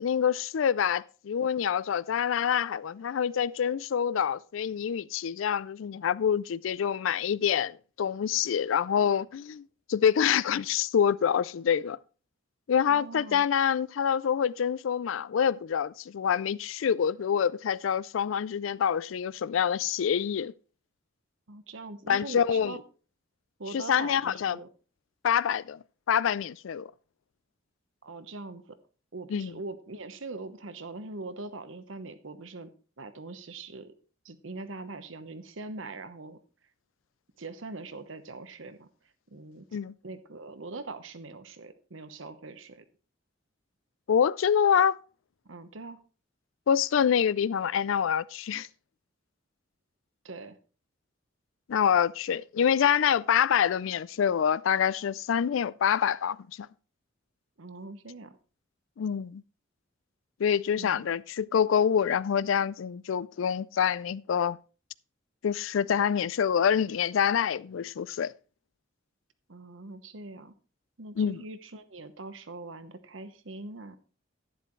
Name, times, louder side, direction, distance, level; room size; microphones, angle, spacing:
voice 1, 0.0-9.6 9.9-12.0 12.7-20.5 22.1-22.7 23.7-24.6 25.2-25.8 26.1-26.9 29.3-29.5 39.7-39.9 44.1-45.0 46.7-48.7 51.7-56.7 59.0-59.4 60.4-64.6 65.4-68.3 71.2-71.4, left 8 dB, 75° left, 0.4 m, -26 dB
voice 2, 12.9-13.4 21.5-22.8 23.6-24.7 28.0-28.8 29.1-33.9 34.2-36.4 37.4-38.9 39.3-39.7 40.0-42.8 45.4-46.0 50.2-50.6 57.6-58.4 60.7-61.1 69.5-70.5 71.0-74.0, right 3 dB, 75° right, 1.0 m, -42 dB
11.0 x 10.0 x 3.1 m
head